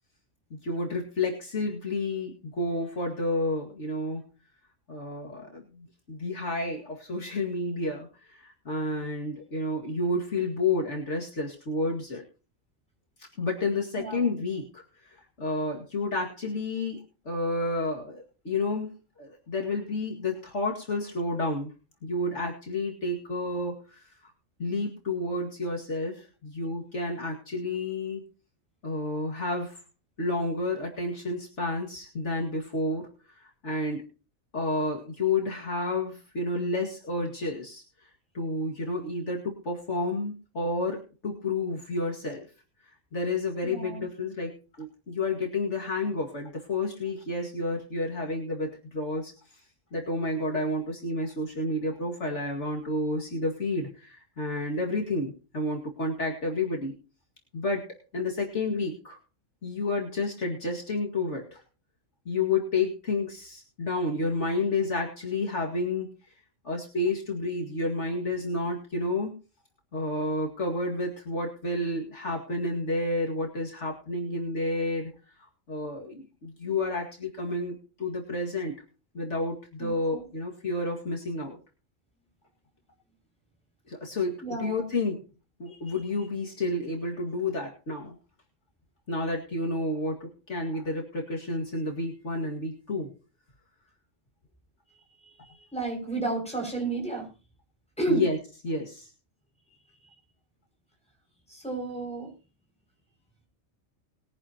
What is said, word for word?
You would reflexively go for the, you know, uh, the high of social media, and you know you would feel bored and restless towards it. But in the Yeah. second week, uh, you would actually, uh, you know there will be, the thoughts will slow down. You would actually take a leap towards yourself. You can actually uh, have longer attention spans than before, and uh, you would have, you know less urges to, you know either to perform or to prove yourself. There is a very big Yeah. difference. Like, you are getting the hang of it. The first week, yes, you are you are having the withdrawals, that, oh my god, I want to see my social media profile, I want to see the feed and everything, I want to contact everybody. But in the second week, you are just adjusting to it. You would take things down. Your mind is actually having a space to breathe. Your mind is not, you know uh, covered with what will happen in there, what is happening in there. uh, you are actually coming to the present without the, you know fear of missing out. So so do you Yeah. think, w- would you be still able to do that now, now that you know what can be the repercussions in the week one and week two? Like without social media. Yes, yes. So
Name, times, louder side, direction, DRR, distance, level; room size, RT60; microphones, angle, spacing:
voice 1, 0.5-4.2 4.9-12.2 13.4-14.8 15.4-21.7 22.0-24.0 24.6-28.2 28.8-29.8 30.2-33.1 33.4-34.0 34.5-37.8 38.3-42.5 43.1-49.3 49.9-56.9 57.5-57.8 58.1-59.2 59.6-61.6 62.3-66.1 66.6-69.3 69.9-75.1 75.7-78.8 79.1-81.6 83.9-85.2 85.6-88.2 89.1-93.1 98.1-98.4 98.6-99.1, left 2 dB, 60° left, -1 dB, 2.4 m, -30 dB
voice 2, 43.6-44.1 79.8-80.2 84.4-84.9 85.7-85.9 95.2-97.3 98.0-98.2 101.5-102.3, right 3 dB, 5° left, 0 dB, 6.3 m, -32 dB
21.0 x 10.5 x 2.9 m, 0.34 s
omnidirectional pair, 1.4 m